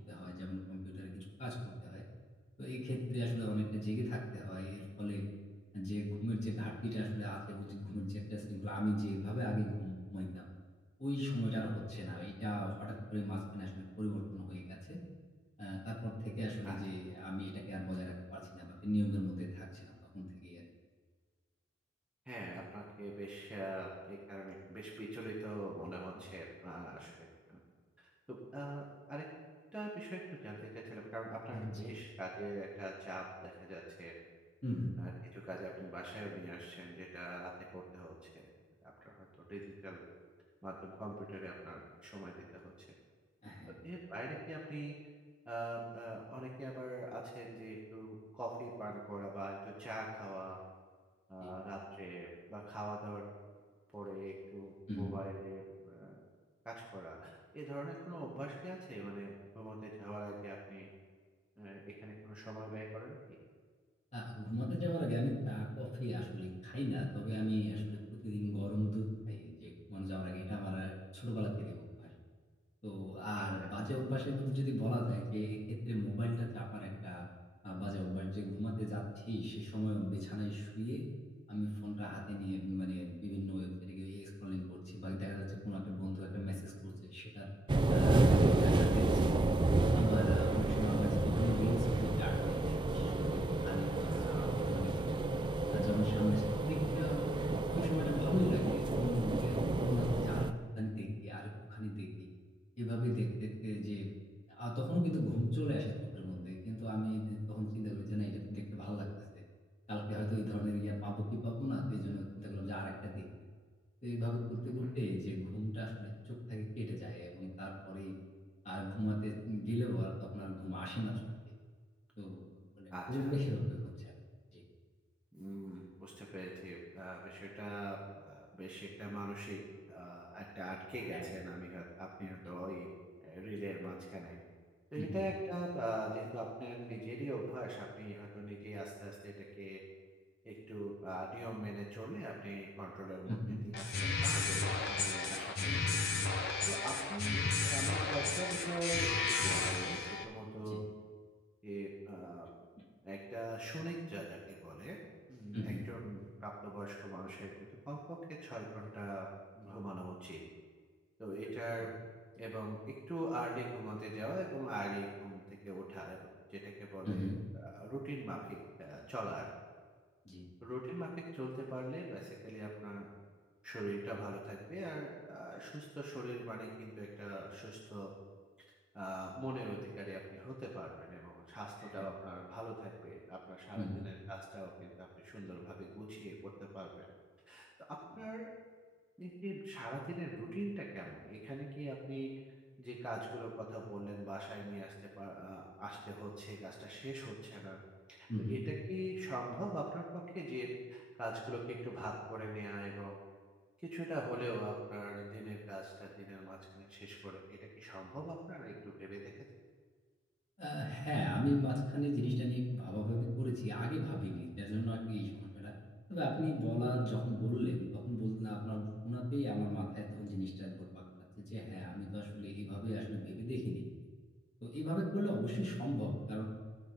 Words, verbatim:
দিতে হয়। যেমন কম্পিউটারে কিছু কাজ করতে হয়। তো এই ক্ষেত্রে আসলে অনেকটা জেগে থাকতে হয়। এর ফলে যে ঘুমের যে ঘাটতিটা আসলে আছে এবং যে ঘুমের যে একটা শৃঙ্খলা আমি যেভাবে আগে ঘুমাইতাম, ওই সময়টা আর হচ্ছে না। এইটা হঠাৎ করে মাঝখানে আসলে পরিবর্তন হয়ে গেছে। আ তারপর থেকে আসলে যে আচ্ছা। আমি এটাকে আর বজায় রাখতে পারছি না বা একটা নিয়মের মধ্যে থাকছি না তখন থেকেই আরকি। হ্যাঁ, আপনাকে বেশ আ এই কারণে বেশ বিচলিত মনে হচ্ছে আ আসলে। আ তো আ আরেকটা বিষয় একটু জানতে চাচ্ছিলাম। কারণ আপনার উম জি। বেশ কাজের একটা চাপ দেখা যাচ্ছে। হুম, হুম। আর কিছু কাজ আপনি বাসায়ও নিয়ে আসছেন যেটা হাতে করতে হচ্ছে। আপনার হয়তো ডিজিটাল মাধ্যম কম্পিউটারে আপনার সময় দিতে হচ্ছে। তো হ্যাঁ। এর বাইরে কি আপনি আ আ অনেকে আবার আছেন যে একটু কফি পান করা বা একটু চা খাওয়া আ জি। রাত্রে বা খাওয়া-দাওয়ার পরে একটু হুম। মোবাইলে আ কাজ করা। এ ধরনের কোনো অভ্যাস কি আছে? মানে ঘুমোতে যাওয়ার আগে আপনি আ এখানে কোনো সময় ব্যয় করেন কি? আ ঘুমাতে যাওয়ার আগে আমি চা, কফি আসলে খাই না। তবে আমি আসলে প্রতিদিন গরম দুধ খাই যে ঘুমানো যাওয়ার আগে। এটা আমার আ ছোটবেলা থেকে অভ্যাস। তো আর আচ্ছা। বাজে অভ্যাসের কথা যদি বলা যায় যে এক্ষেত্রে মোবাইলটা চাপার একটা আ বাজে অভ্যাস যে ঘুমাতে যাচ্ছি সে সময় বিছানায় শুয়ে আমি ফোনটা হাতে নিয়ে মানে বিভিন্ন ওয়েবসাইটে গিয়ে স্ক্রলিং করছি বা দেখা যাচ্ছে কোনো একটা বন্ধু একটা মেসেজ করছে সেটার আ অ্যান্সার দিচ্ছি। আবার আ অনেক সময় আমরা যে বিভিন্ন রিলস গুলো চাট দিচ্ছি বিশেষ করে গানের কথা বা অন্য কিছু। আ যখন সামনে আসে দেখতে ওই সময়টা ভালোই লাগে। মনে মধ্যে মনে হচ্ছে যে আরেকটুখানি দেখি, আরেকটুখানি দেখি। এভাবে দেখতে, দেখতে যে আ তখনও কিন্তু ঘুম চলে আসে চোখের মধ্যে। কিন্তু আমি যে তখন চিন্তা করি যে, "না এটা তো দেখতে ভালো লাগতেছে। কালকে হয়তো এই ধরনের ইয়া পাবো কি পাবো না?" তো এজন্য চিন্তা করলাম যে আরেকটা দেখি। তো এভাবে করতে, করতে যে ঘুমটা আসলে চোখ থেকে কেটে যায় এবং তারপরেই আর ঘুমাতে গেলেও আর তখন আর ঘুম আসে না চোখে। তো মানে আচ্ছা। পরিবেশ এভাবে হচ্ছে আরকি। জি। উম বুঝতে পেরেছি। আ বিষয়টা আ বেশ একটা মানসিক আ একটা আটকে হ্যাঁ, গেছেন। আমি হয়ত আপনি হয়তো জি। ওই এ রিলের মাঝখানে। তো হু, এটা হু। একটা আ যেহেতু আপনার নিজেরই অভ্যাস, আপনি হয়তো নিজেই আস্তে, আস্তে এটাকে একটু আ নিয়ম মেনে চললে আপনি কন্ট্রোলের হু, হু। মধ্যে নিয়ে আসতে পারবেন। আমি আশা করছি। তো আপনি আমাকে কয়েকটা বিষয় একটু বলবেন। প্রথমত জি। যে আ একটা সুনিদ্রা যাকে বলে, হুম, হু, হু। একজন প্রাপ্তবয়স্ক মানুষের কিন্তু কমপক্ষে ছয় ঘন্টা ঘুমানো উচিত। তো এটার আচ্ছা। এবং একটু আর্লি ঘুমাতে যাওয়া এবং আর্লি ঘুম থেকে ওঠা এবং যেটাকে হু, বলে হু। আ রুটিন মাফিক আ চলা আরকি। জি। রুটিন মাফিক চলতে পারলে বেসিক্যালি আপনার শরীরটা ভালো থাকবে। আর আ সুস্থ শরীর মানে কিন্তু একটা সুস্থ আ মনের অধিকারী আপনি হতে পারবেন এবং হ্যাঁ। স্বাস্থ্যটাও আপনার ভালো থাকবে। আপনার হু, হু। সারাদিনের কাজটাও কিন্তু আপনি সুন্দরভাবে গুছিয়ে করতে পারবেন। তো আপনার এই যে সারাদিনের রুটিনটা কেমন? এখানে কি আপনি যে কাজগুলোর কথা বললেন, বাসায় নিয়ে আসতে পা আ আসতে হচ্ছে, কাজটা শেষ হচ্ছে না। হু, তো হু। এটা কি সম্ভব আপনার পক্ষে যে কাজগুলোকে একটু ভাগ করে নেয়া এবং কিছুটা হলেও আপনার দিনের কাজটা দিনের মাঝখানে শেষ করে এটা কি সম্ভব আপনার? একটু ভেবে দেখেছেন? আ হ্যাঁ, আমি মাঝখানে জিনিসটা নিয়ে একটু ভাবাভাবি করেছি। আগে ভাবিনি। যার জন্য আরকি এই সমস্যাটা। তবে আপনি বলা যখন বললেন, তখন বল আপনার শোনাতেই আমার মাথায় তখন জিনিসটা ঘুরপাক খাচ্ছে যে হ্যাঁ, আমি তো আসলে এভাবে আসলে ভেবে দেখিনি। তো এভাবে করলে অবশ্যই সম্ভব। কারণ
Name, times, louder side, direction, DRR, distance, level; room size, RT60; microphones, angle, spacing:
voice 1, 0.1-2.0 2.6-5.2 5.7-10.5 11.0-15.0 15.6-20.6 31.5-32.0 34.6-34.9 43.4-43.8 51.4-51.5 54.9-55.2 64.1-72.1 72.8-77.2 77.6-81.0 81.5-87.5 87.9-89.3 89.9-94.9 95.7-97.4 97.7-100.5 100.7-102.3 102.8-104.1 104.6-109.1 109.9-113.2 114.0-118.1 118.6-121.1 122.2-123.8 124.5-124.6 131.1-131.3 132.2-132.5 135.0-135.2 143.3-143.6 145.6-145.8 150.7-150.8 155.5-155.8 167.0-167.4 170.2-170.4 182.0-182.1 183.7-184.0 198.3-198.6 210.6-215.7 216.1-221.0 221.4-223.8 224.6-226.5, equal, 35° left, -4 dB, 2.9 m, -38 dB
voice 2, 22.3-27.6 28.3-29.2 29.7-30.6 30.9-34.1 35.0-38.1 39.1-40.0 40.6-42.7 43.8-44.9 45.5-50.6 51.3-53.2 53.9-56.1 56.7-60.9 61.6-63.4 73.4-73.7 94.1-94.5 114.8-114.9 122.9-123.3 125.3-129.6 129.9-132.9 133.2-134.4 134.9-139.8 140.4-143.9 144.2-146.0 146.7-150.9 151.6-152.5 153.0-155.0 155.3-159.3 159.6-160.4 161.2-161.9 162.4-162.8 163.1-166.2 166.5-167.3 167.5-169.5 170.6-173.1 173.6-178.1 178.9-186.3 186.7-187.0 187.5-187.7 188.2-188.5 189.2-192.3 192.8-197.8 198.1-203.2 203.8-209.3, right 1 dB, 5° right, -5 dB, 1.8 m, -44 dB
sound 1, 87.7-100.5, right 2 dB, 25° right, 0.4 m, -31 dB
sound 2, 143.7-150.2, left 4 dB, 60° left, 1.0 m, -34 dB
17.0 x 6.4 x 4.2 m, 1.5 s
head